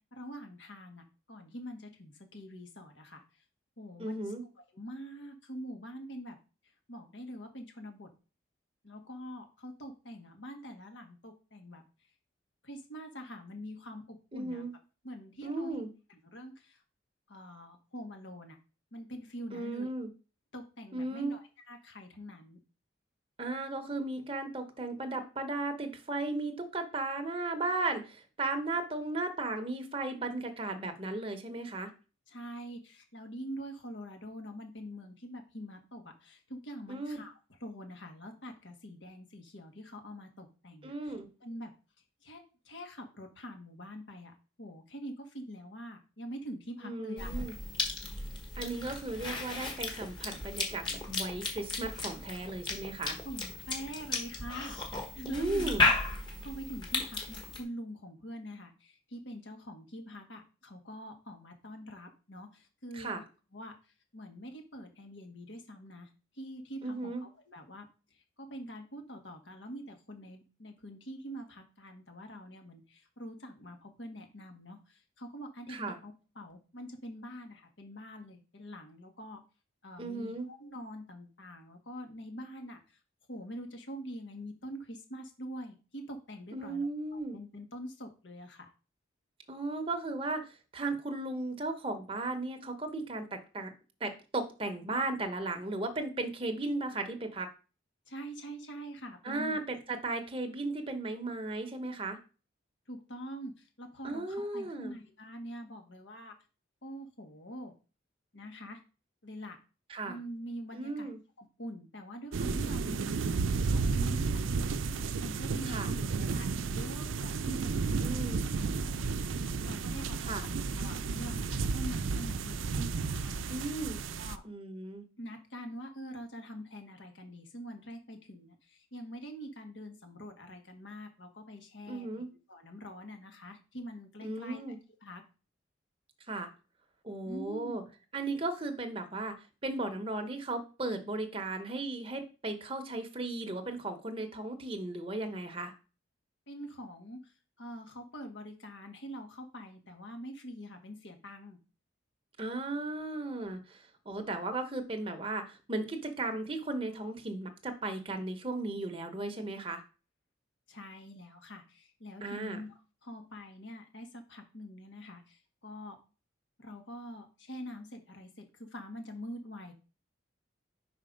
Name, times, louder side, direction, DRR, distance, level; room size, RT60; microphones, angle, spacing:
voice 1, 0.1-3.2 3.8-4.3 4.7-6.4 6.9-8.1 8.8-11.8 12.6-14.7 15.0-15.7 16.1-16.8 17.3-18.6 18.9-19.9 20.5-22.6 32.3-37.3 37.6-41.1 41.4-41.7 42.2-44.3 44.6-47.3 53.2-55.9 56.4-63.2 63.5-63.7 64.1-66.1 66.3-79.4 79.8-83.0 83.3-88.7 98.1-99.6 102.9-106.3 106.8-107.7 108.3-108.8 109.2-109.6 110.0-111.1 111.4-118.4 118.8-123.5 124.2-124.4 125.2-134.6 135.0-135.2 137.2-137.9 146.5-151.6 160.7-162.7 163.0-166.0 166.6-169.7, equal, 70° left, 4 dB, 1.6 m, -45 dB
voice 2, 4.0-4.4 14.3-14.7 15.4-15.9 19.5-20.1 20.9-21.3 23.4-31.9 36.9-37.2 40.8-41.3 46.8-47.5 48.6-53.2 55.2-55.9 62.9-63.2 66.8-67.2 75.7-76.0 80.0-80.5 86.5-87.4 89.5-93.7 94.0-97.5 99.2-102.2 104.0-104.9 109.9-110.2 110.7-111.2 115.6-115.9 118.0-118.4 120.2-120.4 123.5-124.0 124.4-125.1 131.9-132.3 134.2-134.8 136.3-136.5 137.0-137.8 138.1-139.3 139.6-145.7 152.4-159.8 162.2-162.6, right 2 dB, 25° right, 5 dB, 0.9 m, -36 dB
Cough / Chewing mastication, 47.2-57.6, left 3 dB, 25° left, 1.2 m, -35 dB
sound 1, 112.3-124.4, right 4 dB, 85° right, 0.5 m, -32 dB
5.4 x 4.3 x 5.1 m, 0.33 s
head